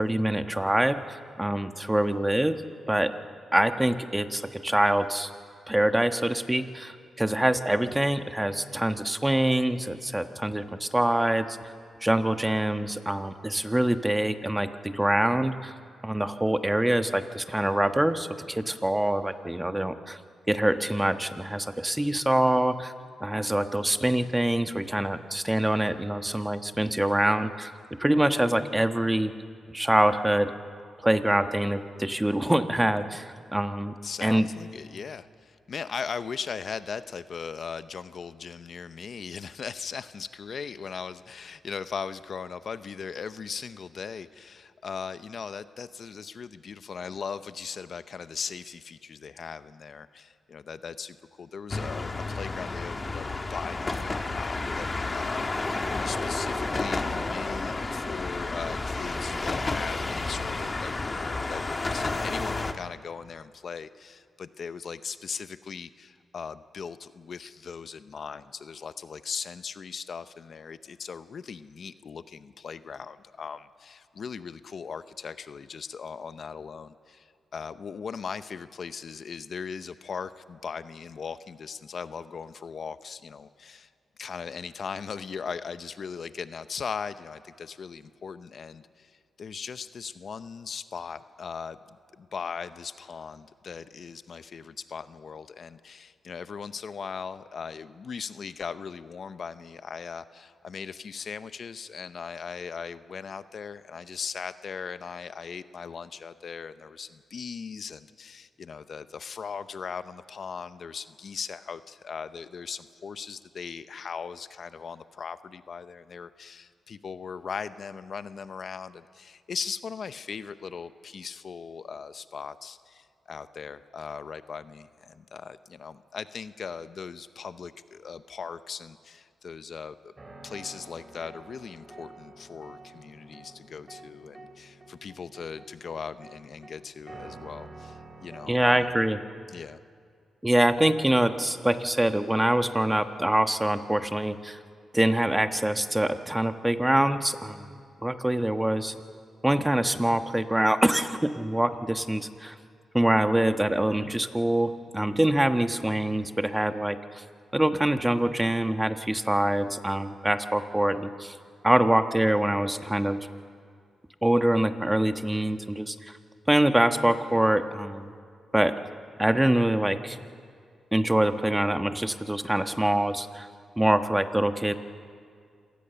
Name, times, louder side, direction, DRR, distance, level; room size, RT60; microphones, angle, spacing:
voice 1, 0.0-2.6 2.9-3.1 3.5-5.3 5.7-11.6 12.0-15.7 16.0-20.2 20.5-22.9 23.2-27.7 28.0-29.3 29.7-30.5 31.0-33.9 34.2-34.5 138.5-139.2 140.4-144.6 144.9-147.7 148.0-148.9 149.4-152.5 152.9-157.2 157.5-161.3 161.6-163.3 164.2-166.1 166.5-168.1 168.5-168.7 169.2-170.2 170.9-173.5 173.8-174.8, right 1 dB, 10° right, 8 dB, 1.2 m, -25 dB
voice 2, 34.0-53.2 53.5-83.9 84.2-91.8 92.2-130.1 130.4-138.9 139.5-139.8, left 6 dB, 60° left, 13 dB, 0.7 m, -39 dB
sound 1, 51.7-62.7, left 3 dB, 30° left, 1.3 m, -31 dB
sound 2, 130.2-139.0, right 2 dB, 30° right, 3.0 m, -48 dB
26.5 x 19.0 x 6.9 m, 2.2 s
cardioid pair, 70°, 0 cm